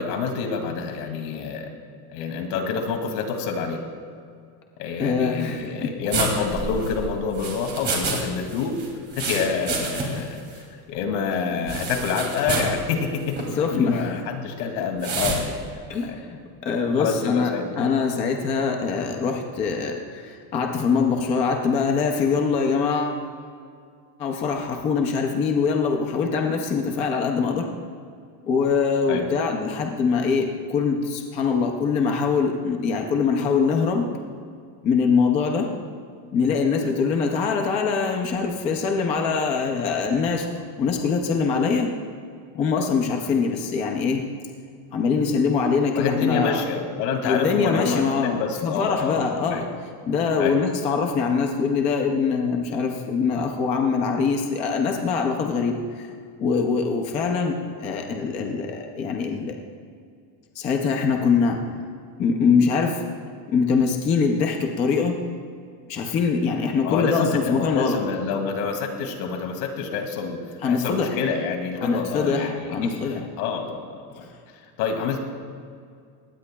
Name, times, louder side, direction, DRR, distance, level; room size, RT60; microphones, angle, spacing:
voice 1, 0.0-1.7 2.1-3.8 4.8-8.8 9.2-15.5 16.0-16.2 17.0-17.7 29.1-29.3 45.9-49.2 49.5-49.7 50.4-50.6 66.8-73.0 73.4-73.8 74.1-74.2 74.8-75.2, left 5 dB, 70° left, 4 dB, 2.3 m, -27 dB
voice 2, 5.0-5.9 10.2-10.3 13.6-14.1 15.9-23.2 24.2-27.7 28.5-34.1 34.8-35.7 36.3-41.9 42.5-44.2 44.9-46.6 47.2-49.6 50.1-56.1 56.4-59.5 60.6-61.6 62.2-63.0 63.5-65.2 65.9-68.0 70.6-71.1 71.8-73.3, left 5 dB, 15° left, 2 dB, 0.3 m, -23 dB
sound 1, 6.1-8.2 8.5-10.3 10.6-10.7 11.7-12.8 13.3-13.5 15.0-15.4, right 4 dB, 20° right, 2.4 m, -28 dB
21.0 x 18.0 x 2.2 m, 2.2 s
cardioid pair, 180°, 47 cm